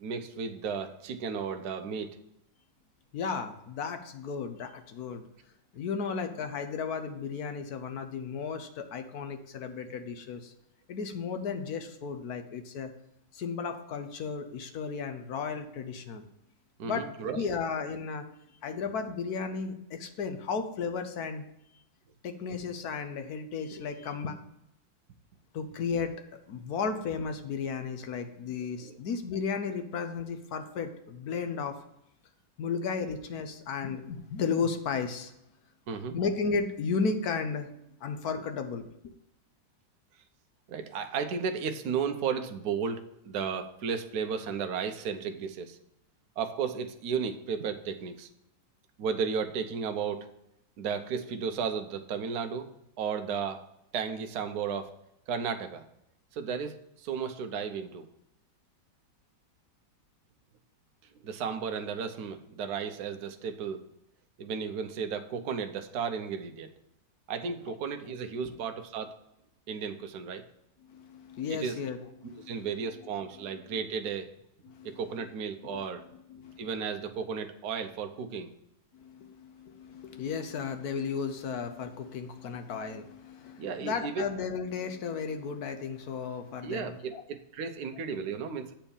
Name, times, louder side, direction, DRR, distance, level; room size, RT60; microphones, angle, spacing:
voice 1, 0.0-2.2 16.8-17.5 28.8-28.9 35.9-36.2 40.7-45.8 46.4-48.3 49.0-50.3 50.8-52.7 53.0-53.6 53.9-54.9 55.3-55.9 56.3-58.1 61.2-63.8 64.4-66.7 67.3-69.2 69.7-70.5 71.5-71.8 72.3-74.3 74.8-76.0 76.6-78.5 83.6-84.2 86.6-88.7, right 6 dB, 65° right, 7 dB, 1.2 m, -34 dB
voice 2, 3.1-5.2 5.7-10.5 10.9-12.9 13.3-16.2 16.8-17.1 17.3-18.3 18.6-21.4 22.2-24.3 25.5-26.2 26.5-31.8 32.6-35.3 36.1-37.7 38.0-39.1 67.7-67.8 68.4-68.5 70.8-72.7 73.4-73.8 74.6-75.0 75.6-75.8 76.3-76.7 78.9-87.2, left 5 dB, 60° left, 7 dB, 1.2 m, -34 dB
8.0 x 4.5 x 7.1 m, 0.79 s
omnidirectional pair, 2.0 m